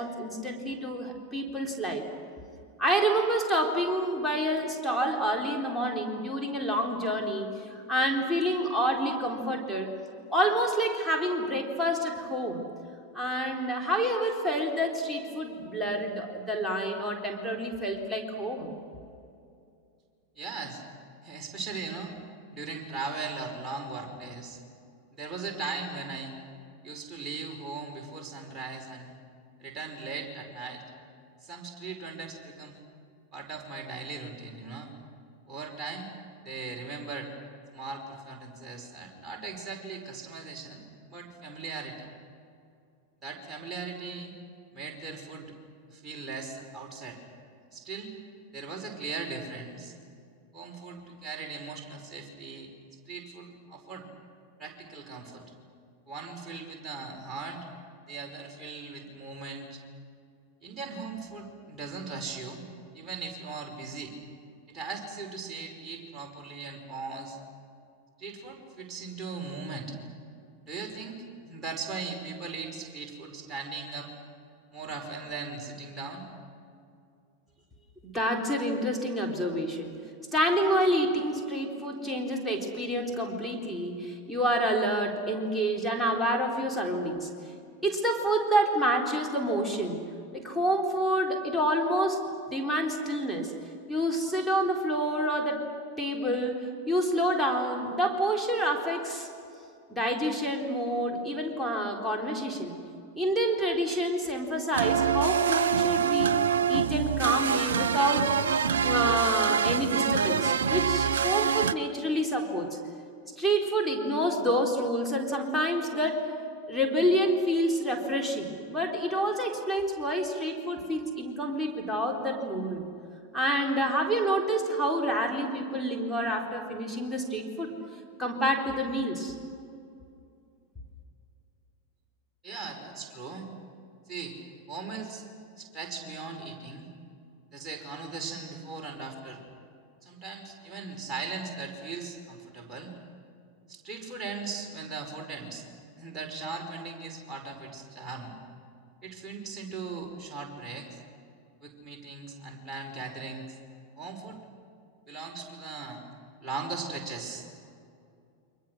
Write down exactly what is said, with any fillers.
instantly to people's life. I remember stopping by a stall early in the morning during a long journey and feeling oddly comforted, almost like having breakfast at home. And have you ever felt that street food blurred the line or temporarily felt like home? Yes, especially you know during travel or long work days. There was a time when I used to leave home before sunrise and return late at night. Some street vendors become part of my daily routine, you know. Over time, they remembered small preferences and not exactly customization, but familiarity. That familiarity made their food feel less outside. Still, there was a clear difference. Home food carried emotional safety, street food offered practical comfort. One filled with the heart, the other filled with movement. Indian home food doesn't rush you, even if you are busy. It asks you to sit, eat properly, and pause. Street food fits into movement. Do you think that's why people eat street food standing up more often than sitting down? That's an interesting observation. Standing while eating street food changes the experience completely. You are alert, engaged, and aware of your surroundings. It's the food that matches the motion. Like home food, it almost demands stillness. You sit on the floor or the table, you slow down. The posture affects digestion, mood, even co- conversation. Indian traditions emphasize how food should be eaten calmly without uh, any disturbance, which home food naturally supports. Street food ignores those rules, and sometimes that rebellion feels refreshing. But it also explains why street food feels incomplete without that movement. And uh, have you noticed how rarely people linger after finishing the street food compared to the meals? Yeah, that's true. See, home meals stretch beyond eating. There's a conversation before and after. Sometimes even silence that feels comfortable. Street food ends when the food ends. That sharp ending is part of its charm. It fits into short breaks, quick meetings, unplanned gatherings. Home food belongs to the longer stretches.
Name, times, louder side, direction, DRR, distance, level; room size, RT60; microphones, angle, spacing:
voice 1, 0.0-2.1 2.8-9.9 10.3-12.6 13.1-18.7 78.0-79.9 80.3-87.3 87.8-90.0 90.3-92.2 92.5-93.5 93.9-95.6 96.0-99.3 99.9-102.8 103.2-108.3 108.8-112.8 113.4-116.3 116.7-123.0 123.3-127.7 128.2-129.3, right 1 dB, ahead, -1 dB, 3.7 m, -28 dB
voice 2, 20.3-20.8 21.2-22.2 22.5-24.6 25.1-26.3 26.8-29.1 29.6-30.8 31.4-32.8 33.3-34.9 35.5-36.1 36.4-37.3 37.7-42.0 43.2-44.4 44.7-45.5 45.9-47.2 47.7-48.1 48.5-49.9 50.5-52.7 53.1-54.1 54.6-55.4 56.1-57.7 58.1-59.8 60.6-62.7 62.9-64.2 64.7-67.4 68.2-70.0 70.7-74.1 74.7-76.3 132.4-133.5 134.1-134.4 134.7-135.2 135.6-136.9 137.5-139.4 140.0-143.0 143.7-145.6 146.0-148.3 149.0-151.0 151.6-153.6 154.0-154.4 155.1-156.0 156.4-157.5, right 4 dB, 20° right, -1 dB, 5.3 m, -39 dB
sound 1, 104.7-111.7, right 7 dB, 65° right, 0.5 m, -25 dB
29.0 x 25.0 x 6.4 m, 2.5 s
figure-of-eight pair, 90°, 0 cm